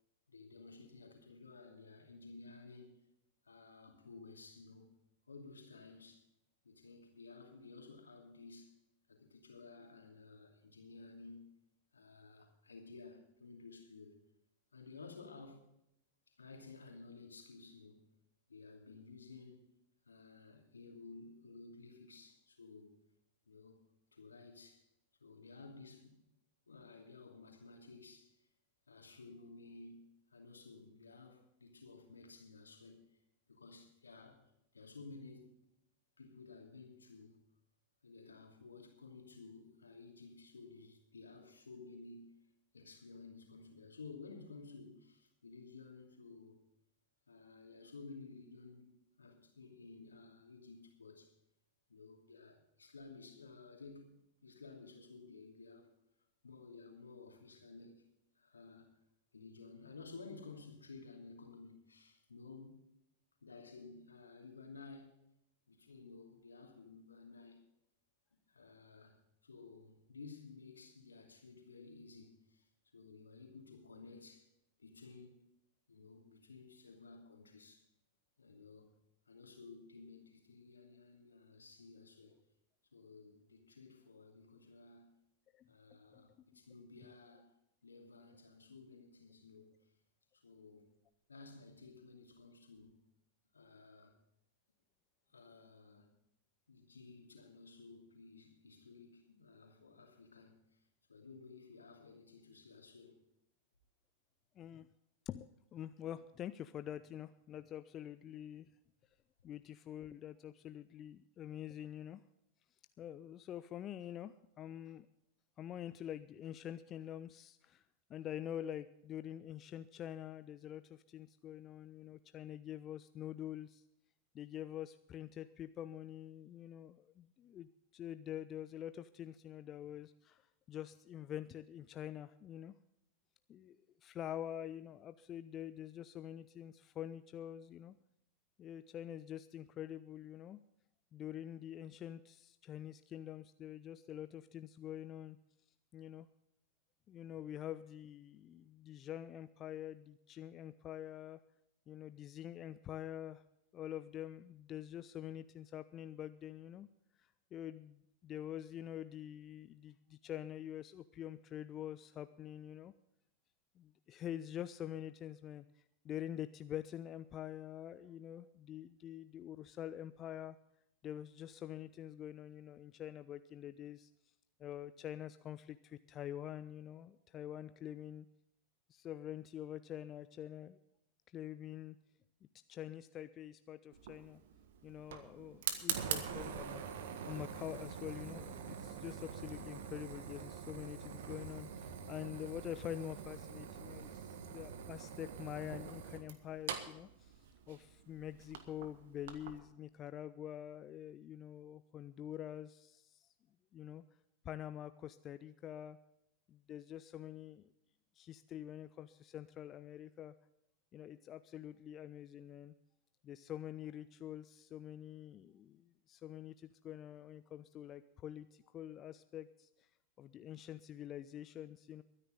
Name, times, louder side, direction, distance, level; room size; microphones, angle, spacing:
voice 1, 0.3-2.9 3.4-4.9 5.3-6.3 6.6-8.8 9.1-11.5 11.9-14.2 14.7-15.7 16.3-18.1 18.5-19.7 20.0-23.0 23.5-23.8 24.1-24.8 25.2-26.2 26.7-28.4 28.9-33.2 33.5-34.4 34.7-35.6 36.2-37.4 38.0-42.4 42.7-46.6 47.3-48.9 49.2-51.3 51.9-54.2 54.4-55.9 56.4-58.0 58.3-59.0 59.3-62.9 63.4-65.2 65.7-67.6 68.5-74.5 74.8-75.4 75.9-77.9 78.4-78.9 79.3-82.4 82.9-85.2 85.7-87.5 87.8-89.9 90.3-90.9 91.3-93.0 93.5-94.2 95.3-96.1 96.7-100.8 101.1-103.2, left 4 dB, 75° left, 2.6 m, -55 dB
voice 2, 104.6-104.9 105.3-108.7 109.4-112.2 113.0-115.1 115.6-117.8 118.1-123.8 124.3-132.7 133.5-137.9 138.6-140.6 141.1-145.4 145.9-146.3 147.1-151.4 151.9-153.4 153.7-156.9 157.2-162.9 163.8-170.6 171.0-174.1 174.6-178.3 178.9-180.8 181.3-182.0 182.7-184.4 184.8-186.8 187.3-203.3 203.7-204.0 204.4-206.0 206.5-207.7 208.1-210.3 210.9-212.7 213.2-219.9 220.2-222.0, left 11 dB, 30° left, 0.5 m, -46 dB
Fire, 183.9-199.6, right 7 dB, 60° right, 1.5 m, -44 dB
22.5 x 10.0 x 3.8 m
figure-of-eight pair, 90°, 0 cm